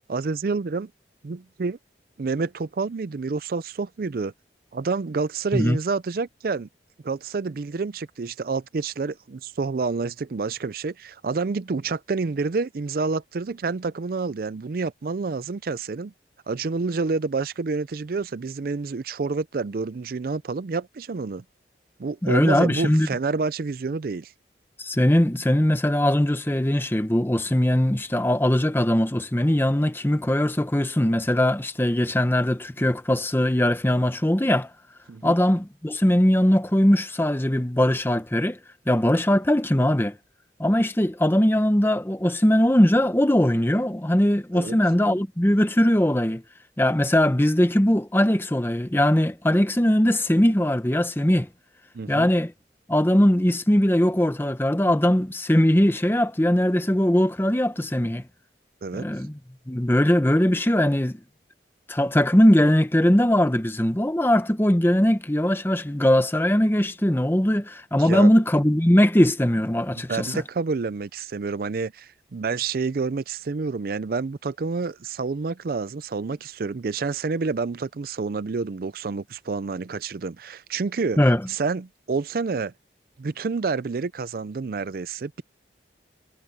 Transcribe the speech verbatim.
Aziz Yıldırım gitti. Mehmet Topal mıydı? Miroslav Stoh muydu? Adam Hı Galatasaray'a hı. imza atacakken Galatasaray'da bildirim çıktı. İşte alt geçtiler. Stoh'la anlaştık mı başka bir şey. Adam gitti uçaktan indirdi, imzalattırdı, kendi takımını aldı. Yani bunu yapman lazımken senin Acun Ilıcalı ya da başka bir yönetici diyorsa bizim elimizde üç forvetler, dördüncüyü ne yapalım? Yapmayacaksın onu. Bu Öyle olmaz abi, ya. Bu şimdi Fenerbahçe vizyonu değil. senin senin mesela az önce söylediğin şey bu Osimhen işte al- alacak adam Osimhen'i yanına kimi koyarsa koysun. Mesela işte geçenlerde Türkiye Kupası yarı final maçı oldu ya. Hı hı. Adam Osimhen'in yanına koymuş sadece bir Barış Alper'i. Ya Barış Alper kim abi? Ama işte adamın yanında o- Osimhen olunca o da oynuyor. Hani Evet. Osimhen de alıp götürüyor olayı. Ya mesela bizdeki bu Alex olayı. Yani Alex'in önünde Semih vardı ya, Semih. Hı hı. Yani adamın ismi bile yok ortalıklarda. Adam Semih'i şey yaptı ya, neredeyse gol, gol kralı yaptı Semih'i. Ee, Evet. böyle böyle bir şey var. Yani ta- takımın geleneklerinde vardı bizim bu, ama artık o gelenek yavaş yavaş Galatasaray'a mı geçti? Ne oldu? Ama ben Ya bunu kabullenmek de istemiyorum a- ben de açıkçası. kabullenmek istemiyorum. Hani ben şeyi görmek istemiyorum. Yani ben bu takımı savunmak lazım. Savunmak istiyorum. Geçen sene bile ben bu takımı savunabiliyordum. doksan dokuz puanla hani kaçırdım. Çünkü Evet. sen o sene bütün derbileri kazandın neredeyse.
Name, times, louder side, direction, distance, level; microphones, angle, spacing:
voice 1, 0.1-0.9 1.2-1.8 2.2-4.3 4.7-6.7 7.0-16.1 16.5-21.4 22.0-24.3 35.1-35.4 44.5-44.8 51.9-52.3 58.8-59.1 68.0-68.3 70.1-81.2 81.5-82.7 83.2-85.4, right 4 dB, 55° right, 0.4 m, -28 dB
voice 2, 22.2-23.1 24.8-34.7 35.2-38.6 38.9-40.2 40.6-46.4 46.8-51.5 52.1-52.5 52.9-58.2 58.9-59.4 59.7-61.2 61.9-70.4 81.2-81.4, left 1 dB, 10° left, 0.8 m, -20 dB
head